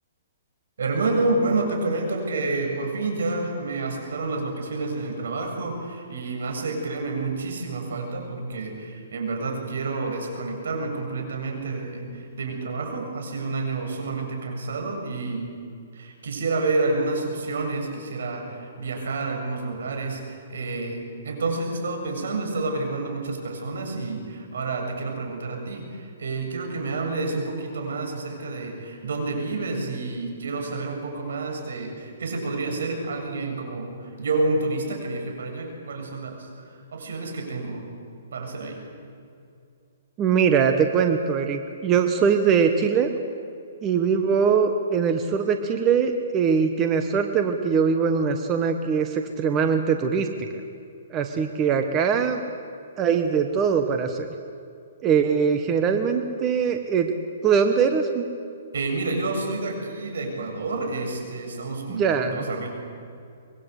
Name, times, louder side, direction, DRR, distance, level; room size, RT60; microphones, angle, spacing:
voice 1, 0.8-15.5 15.9-37.9 38.3-38.8 58.7-62.7, right 3 dB, 80° right, 3 dB, 7.4 m, -29 dB
voice 2, 40.2-43.1 43.8-50.3 51.1-52.4 53.0-54.3 55.0-57.1 57.4-58.3 61.9-62.4, right 6 dB, 20° right, 6 dB, 1.4 m, -22 dB
24.5 x 23.0 x 8.4 m, 2.4 s
hypercardioid pair, 155°, 0 cm